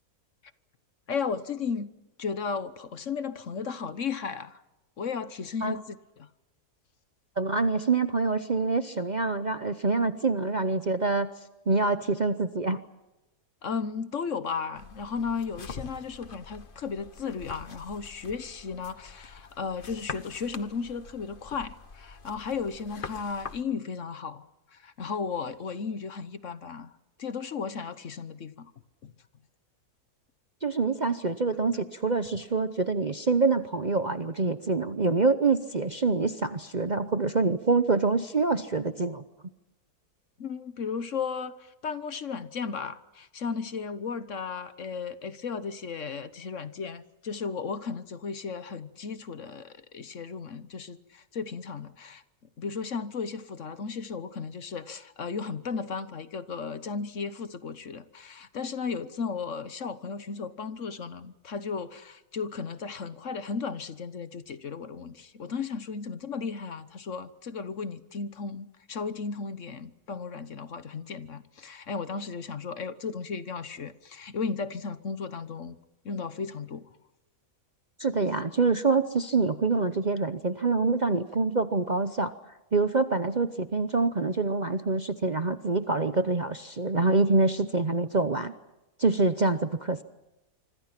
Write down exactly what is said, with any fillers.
哎呀，我最近觉得我朋我身边的朋友都好厉害啊，我也要提升一下自啊，己了。怎么了？你身边朋友是因为什么样让呃什么样的技能让你觉得你要提升自己？嗯，都有吧。然后呢，有一些呢，就是我感觉他特别的自律啊，然后学习呢，呃，就是学学什么东西都特别的快。然后还有一些呢，他英语非常的好，然后我我英语就很一般般啊，这些都是我想要提升的地方。就是你想学这个东西，除了是说觉得你身边的朋友啊有这些技能，有没有一些是你想学的，或者说你工作中需要学的技能？嗯，比如说办公室软件吧，像那些 Word 啊、呃 Excel 这些这些软件，就是我我可能只会一些很基础的一些入门，就是最平常的。比如说像做一些复杂的东西的时候，我可能就是呃用很笨的方法一个个粘贴复制过去的。但是呢，有一次我向我朋友寻求帮助的时候呢，他就就可能在很快的很短的时间之内就解决了我的问题。我当时想说你怎么这么厉害啊？他说这个如果你精通稍微精通一点办公软件的话就很简单。哎，我当时就想说，哎，这个东西一定要学，因为你在平常工作当中用到非常多。是的呀，就是说，其实你会用的这些软件，它能让你工作更高效。比如说，本来就几分钟可能就能完成的事情，然后自己搞了一个多小时，然后一天的事情还没做完，就是这样子不可思议。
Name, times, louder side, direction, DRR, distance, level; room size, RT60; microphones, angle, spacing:
voice 1, 1.1-1.9 2.2-4.6 5.0-6.3 13.6-26.9 27.2-28.7 29.0-29.1 40.4-52.2 52.6-75.8 76.0-76.8, left 5 dB, 55° left, 14 dB, 1.3 m, -35 dB
voice 2, 7.4-11.3 11.7-12.8 30.6-39.2 78.0-82.3 82.7-88.5 89.0-90.0, right 3 dB, 35° right, 11 dB, 0.8 m, -26 dB
sound 1, 14.7-23.6, left 5 dB, 35° left, 1.2 m, -44 dB
26.0 x 25.5 x 5.9 m, 0.97 s
omnidirectional pair, 1.7 m